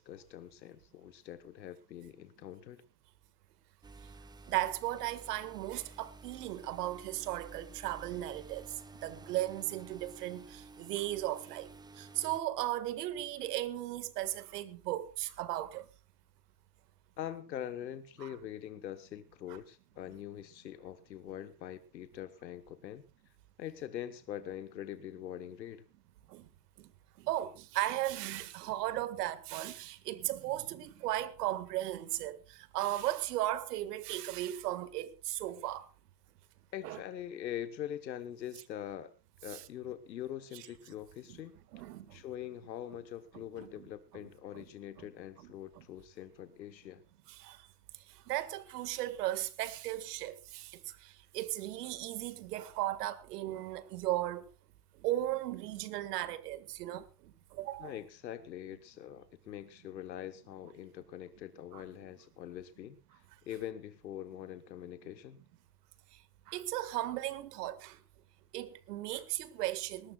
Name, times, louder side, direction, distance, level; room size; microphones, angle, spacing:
voice 1, 0.0-2.8 17.2-23.1 23.6-25.8 36.7-39.1 39.4-41.5 42.1-47.0 57.8-65.4, left 11 dB, 90° left, 1.3 m, -43 dB
sound 1, 3.8-12.4, right 3 dB, 10° right, 0.7 m, -53 dB
voice 2, 4.5-15.9 18.2-18.3 26.3-26.5 26.8-26.9 27.2-35.9 36.8-37.0 39.5-39.6 40.5-40.6 41.3-41.4 41.7-42.2 43.3-43.8 44.5-44.6 45.0-45.1 45.4-45.5 45.8-45.9 47.3-47.7 47.9-54.5 55.0-58.0 61.7-61.8 66.1-66.2 66.5-68.0 68.5-70.1, right 14 dB, 65° right, 1.9 m, -36 dB
20.0 x 19.5 x 2.3 m
hypercardioid pair, 115°, 50 cm